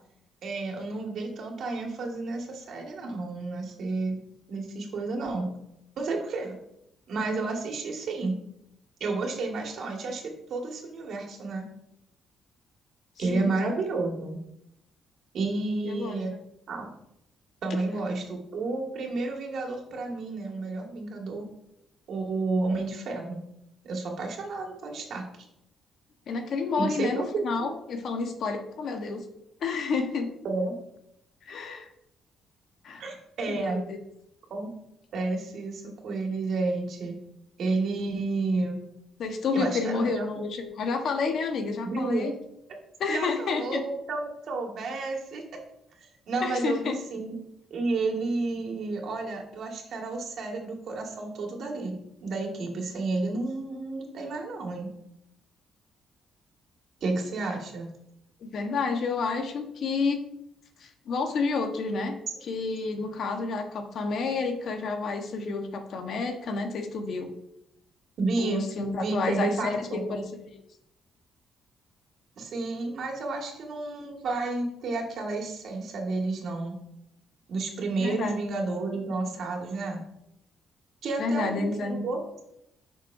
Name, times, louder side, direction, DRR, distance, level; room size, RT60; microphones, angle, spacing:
voice 1, 0.4-4.2 4.5-5.5 6.0-6.6 7.1-8.4 9.0-11.6 13.2-14.4 15.3-16.3 16.7-16.9 17.6-21.4 22.1-23.4 23.8-25.3 26.8-27.7 30.4-30.7 33.0-33.8 34.5-34.7 35.1-37.2 37.6-38.8 39.5-40.3 41.8-42.3 43.1-45.4 46.3-47.3 47.7-52.0 52.2-54.9 57.0-57.9 68.2-68.7 69.0-70.2 72.4-76.8 77.5-80.0 81.0-82.2, right 3 dB, 65° right, 1 dB, 2.1 m, -31 dB
voice 2, 15.8-16.2 26.3-29.2 29.6-30.3 31.5-31.9 32.8-33.0 33.5-34.0 39.2-42.3 43.0-43.8 46.4-47.0 58.4-60.2 60.8-62.1 62.4-67.3 68.4-70.2 78.0-78.3 81.2-82.0, left 4 dB, 65° left, 4 dB, 1.4 m, -30 dB
10.5 x 6.2 x 2.8 m, 0.81 s
cardioid pair, 90°, 0 cm